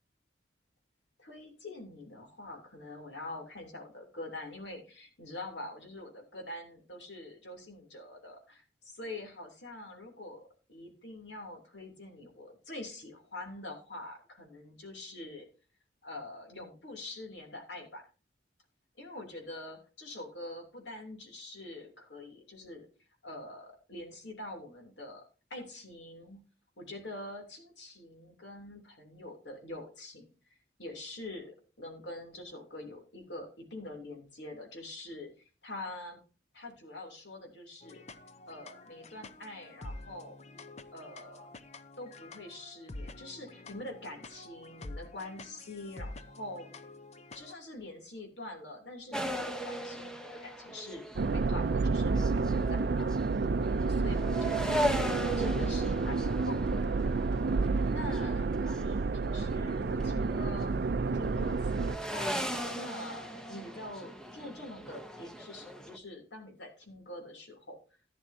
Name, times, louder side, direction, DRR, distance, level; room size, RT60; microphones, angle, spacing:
voice 1, 1.2-15.4 16.0-18.0 19.0-22.9 23.2-25.2 25.5-26.4 26.8-35.3 35.6-36.2 36.5-38.0 38.5-40.4 40.9-41.5 42.0-46.7 47.3-53.3 53.5-54.9 55.3-57.2 57.9-60.8 61.0-62.3 62.7-67.8, left 2 dB, 70° left, 2 dB, 3.0 m, -45 dB
sound 1, 37.8-47.5, left 2 dB, 35° left, 0.7 m, -48 dB
sound 2, 49.1-58.8 59.2-60.9 61.2-66.0, equal, 5° left, 0.9 m, -38 dB
sound 3, 51.2-62.0, right 4 dB, 55° right, 0.4 m, -30 dB
15.0 x 10.0 x 2.7 m, 0.34 s
head